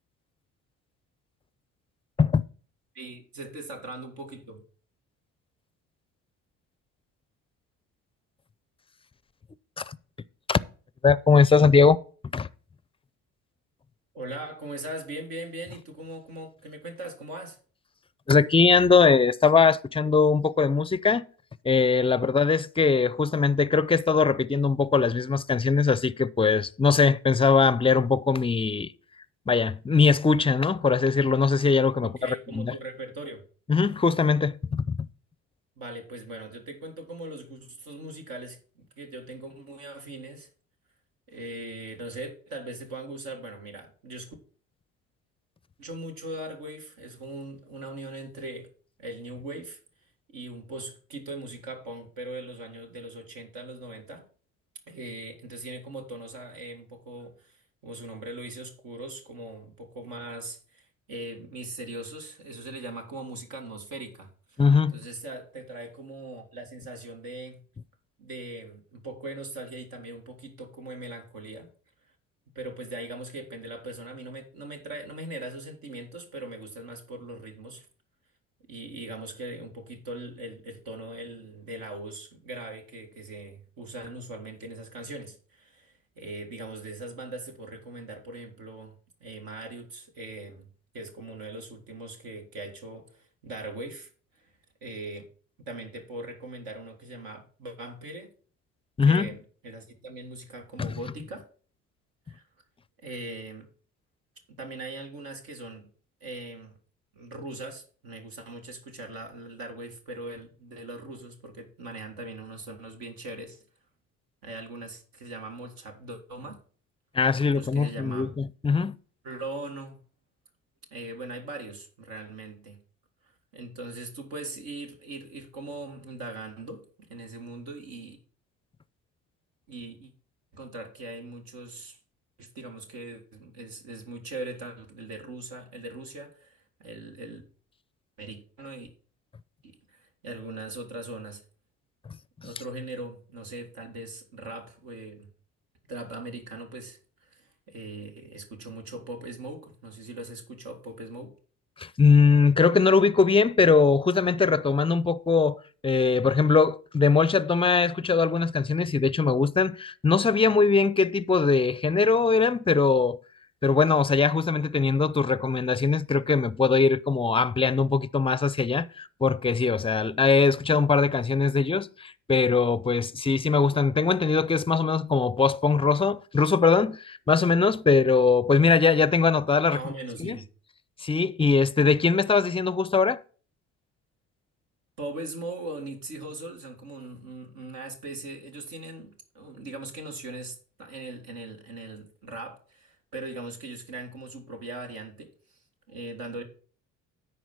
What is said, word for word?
Y se te está trabando un poquito. ¿Cómo estás, Santiago? Hola, ¿cómo estás? Bien, bien, bien. ¿Y tú cómo, cómo, qué me cuentas? ¿Cómo vas? Pues aquí ando, eh, estaba escuchando un poco de música. Eh, la verdad es que justamente creo que he estado repitiendo un poco las mismas canciones, así que pues, no sé, pensaba ampliar un poco mi, vaya, mi escucha, ¿no? Por así decirlo. No sé si hay algo que me Ok, pueda como tu recomendar. repertorio. Ujú, justamente. Vale, pues bueno, yo te cuento como los gustos musicales que yo tengo muy afines. Eh, no sé, tal vez te puedan gustar. Bueno, mira, yo escucho mucho Dark Wave. Es como un- una unión entre el New Wave y un poquito de música punk, pero de los años de los ochenta a los noventa. Eh, entonces tiene como tonos ah, eh, un poco, como su nombre lo dice, oscuros, como un poco más eh, misteriosos. Eso se le llama como música atmosférica. Ujú. Entonces te, te trae como la sensación de, de un poco de nostalgia y también un poquito como de melancolía. Pero pues ya digamos que depende de la persona. A mí no me, no me trae, no me genera esos sentimientos, pero me gustan más por los ritmos. Y, y digamos que un poquito el, el- el tono del- de la voz grave que, que se usan usualmente en esas canciones. Eh, digamos, de esas bandas te puedo recomendar, por ejemplo, eh, Marius, eh, que es como uno de los últimos que, que ha hecho Darkwave. Eh, también te puedo recomendar uno que se llama Vampire, Ujú. que es así también música como gótica. Eh, También hay algunas que son eh, rusas. Me gusta mucho escuchar la, el Darkwave, pero el, de los rusos, porque manejan también unos tonos bien chéveres. Hay algunas que se llaman Molchat Doma, Ah, sí, lo otros que se conozco, me llama gusta. Ujú. Plono. Eh, bueno, hay varios realmente. Entonces tú puedes ir, ir, ir como indagando en ese mundo y, y, y encontrar que hay muchos, digamos que es, es muy chévere tanto el de Rusia, el de Rusia, el, el americano y, y- y algunas otras zonas. Otro género, no sé, tal vez rap, eh, trap americano, pues eh, escucho mucho Pop Smoke, no sé si lo has escuchado, Pop Smoke. Mm, creo que no lo ubico bien, pero justamente retomando un poco, eh, por ejemplo, de Molchat Doma he escuchado algunas canciones y de hecho me gustan. No sabía muy bien qué tipo de género eran, pero, pero bueno, o sea, ya justamente teniendo tus recomendaciones, creo que me puedo ir como ampliando un poquito más hacia allá, porque sí, o sea, he escuchado un par de canciones de ellos, pero pues sí, sí me gustan. Tengo entendido que es más o menos como post-punk ruso, ruso, perdón, más o menos, pero pues mira, ya, ya tengo anotadas las Más o menos, recomendaciones. sí. Sí, y este, ¿de quién me estabas diciendo justo ahora? Pop Smoke o Nipsey Hussle son como un- un- una especie, ellos tienen, um, digamos que nociones en el, en el, en el rap, pero digamos que ellos crean como su propia variante, eh, dándole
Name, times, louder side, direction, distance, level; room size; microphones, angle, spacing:
voice 1, 2.9-4.6 14.1-17.6 32.0-33.4 35.8-40.5 41.3-44.4 45.8-48.7 49.0-49.8 50.3-54.3 54.9-57.6 57.8-64.6 64.9-67.6 68.2-71.7 72.6-77.9 78.7-88.9 89.2-90.7 90.9-94.1 94.4-94.5 94.8-95.3 95.7-98.3 99.1-101.5 102.3-102.4 103.0-103.7 104.5-105.9 106.2-106.7 107.2-113.6 114.4-116.6 117.5-118.3 119.2-120.0 120.9-122.8 123.2-128.2 129.7-130.1 130.5-132.0 132.4-137.4 138.2-138.9 139.6-141.4 142.4-145.3 145.9-151.3 179.7-180.5 185.0-195.6 195.9-196.4, right 2 dB, 75° right, 2.1 m, -40 dB
voice 2, 11.0-12.0 12.3-12.5 18.3-21.2 21.6-28.9 29.5-32.7 33.7-35.0 64.6-65.0 99.0-99.3 100.8-100.9 117.1-118.9 151.8-163.2 163.6-179.8 180.2-180.4 181.0-183.2, left 5 dB, 15° left, 0.4 m, -21 dB
10.0 x 4.3 x 7.0 m
supercardioid pair, 65°, 35 cm